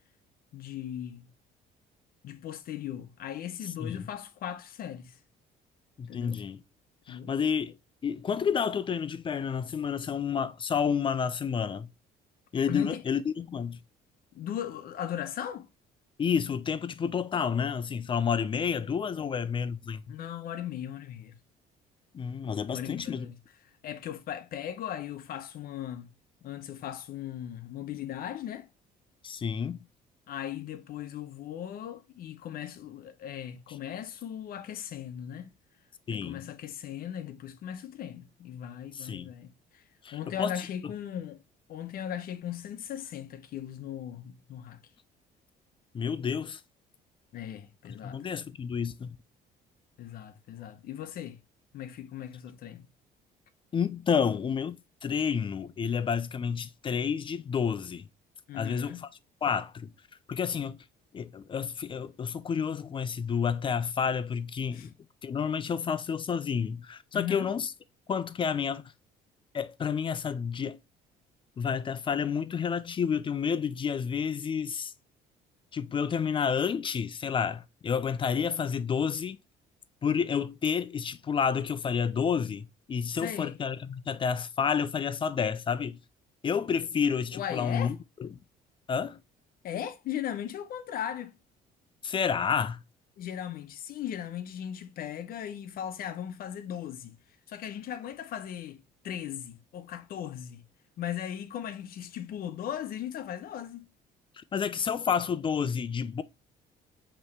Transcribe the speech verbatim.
de, de posterior. Aí esses dois eu Sim, faço quatro séries, entendeu? entendi. Mas e, e quanto que dá o teu treino de perna na semana, se é uma, só uma na semana? Ele Não dura, tem, ele dura quanto? du- a duração? Isso, o tempo, tipo, total, né? Assim, só uma hora e meia, duas, ou é menos ainda? Não, uma hora e meia, uma hora e meia. Hum, mas é Uma hora e meia, bastante dois mesmo. minutos. É porque eu pe- pego, aí eu faço uma. Antes eu faço um mobilidade, né? Sim. Aí depois eu vou e começo, é, começo aquecendo, né? Aí começo Sim, aquecendo e depois começo o treino. E vai, vai, sim. vai. Eu Ontem eu posso agachei te... com. Ontem eu agachei com cento e sessenta quilos no, no hack. Meu Deus, É, eu não pesado. desço tudo isso, né? Pesado, pesado. E você? Como é que fica? Como é que é o seu treino? Então, o meu treino, ele é basicamente três de doze. Às vezes eu Uhum. faço quatro. Porque assim, eu, eu, eu, eu sou curioso com esse do até a falha, porque, porque normalmente eu faço eu sozinho. Só que eu não Uhum. sei quanto que é a minha... É, para mim, essa de vai até a falha é muito relativo. Eu tenho medo de, às vezes, tipo, eu terminar antes, sei lá, eu aguentaria fazer doze por eu ter estipulado que eu faria doze e se eu for Sei. teoricamente até as falhas, eu faria só dez, sabe? Eu prefiro Uai, estipular um é? número. Hã? É? Geralmente é o contrário. Será? Geralmente sim, geralmente a gente pega e fala assim, ah, vamos fazer doze. Só que a gente aguenta fazer treze ou quatorze. Mas aí, como a gente estipulou doze, a gente só faz doze. Mas é que se eu faço doze de boa.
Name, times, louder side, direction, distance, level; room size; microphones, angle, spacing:
voice 1, 0.5-1.3 2.2-5.2 6.1-6.4 7.1-7.3 12.7-13.0 14.3-15.7 19.2-19.3 20.1-21.3 22.7-23.3 23.8-26.1 26.4-28.7 30.3-35.5 36.1-39.8 40.1-41.4 41.7-44.8 47.3-48.2 50.0-51.4 51.7-52.9 58.5-59.0 64.7-64.9 67.1-67.5 83.2-83.6 87.3-87.9 89.6-91.3 93.2-97.2 97.5-100.6 101.0-103.8, left 10 dB, 60° left, 0.7 m, -38 dB
voice 2, 6.0-6.6 7.1-7.8 8.0-11.9 12.5-13.8 16.2-20.1 22.1-23.3 29.2-29.8 36.1-36.5 38.9-39.3 40.0-40.5 45.9-46.6 48.0-49.2 53.7-58.1 58.5-59.1 59.4-59.9 60.3-60.8 61.1-64.9 65.2-67.7 68.1-68.9 69.5-70.8 71.6-74.9 75.7-79.4 80.0-86.0 86.4-88.4 88.9-89.2 92.0-92.8 104.4-106.2, left 7 dB, 30° left, 0.4 m, -30 dB
5.3 x 3.0 x 3.2 m
cardioid pair, 110°, 17 cm